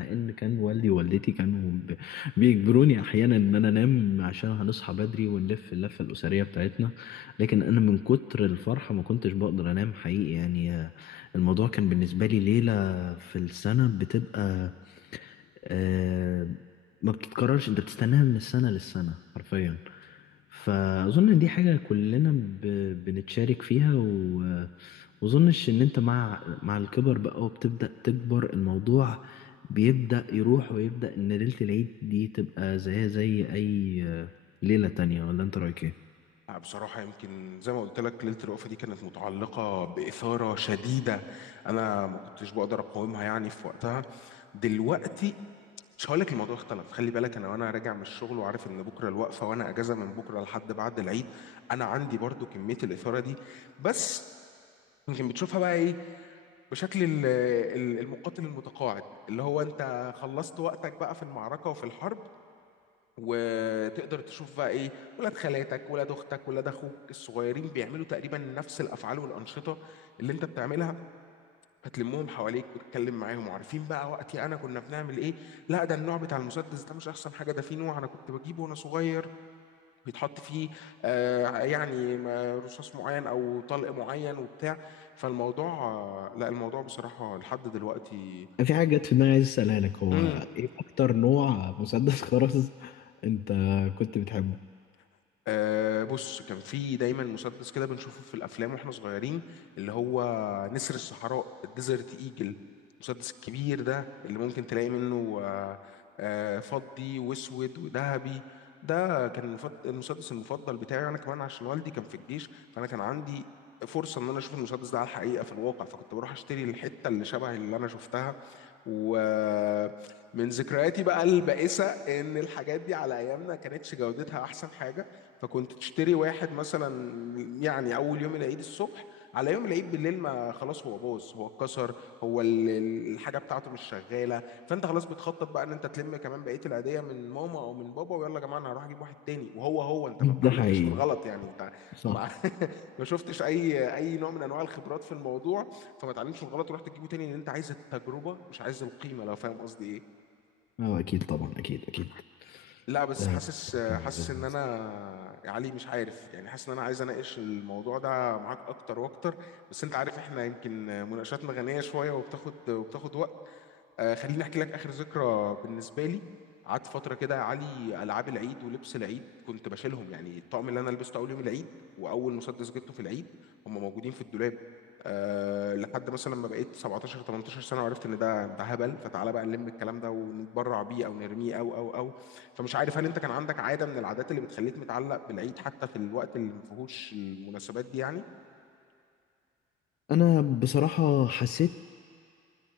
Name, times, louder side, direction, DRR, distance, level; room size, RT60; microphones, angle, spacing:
voice 1, 0.0-16.6 17.0-34.3 34.6-35.9 88.6-90.7 91.0-94.6 140.2-141.0 141.9-142.2 150.8-152.8 153.2-153.4 153.9-154.4 190.1-191.9, left 12 dB, 50° left, 10 dB, 0.4 m, -26 dB
voice 2, 36.5-45.3 46.0-54.2 55.1-56.3 56.7-62.2 63.2-71.0 71.9-72.6 72.9-79.3 80.1-88.5 90.1-90.4 95.5-102.5 103.0-108.4 108.8-113.4 113.8-119.9 120.3-125.0 125.5-150.0 152.9-163.6 164.0-166.2 166.7-171.7 172.0-173.2 173.7-174.6 175.0-188.2, left 12 dB, 70° left, 11 dB, 0.8 m, -33 dB
22.5 x 14.5 x 8.6 m, 2.4 s
hypercardioid pair, 50°, 21 cm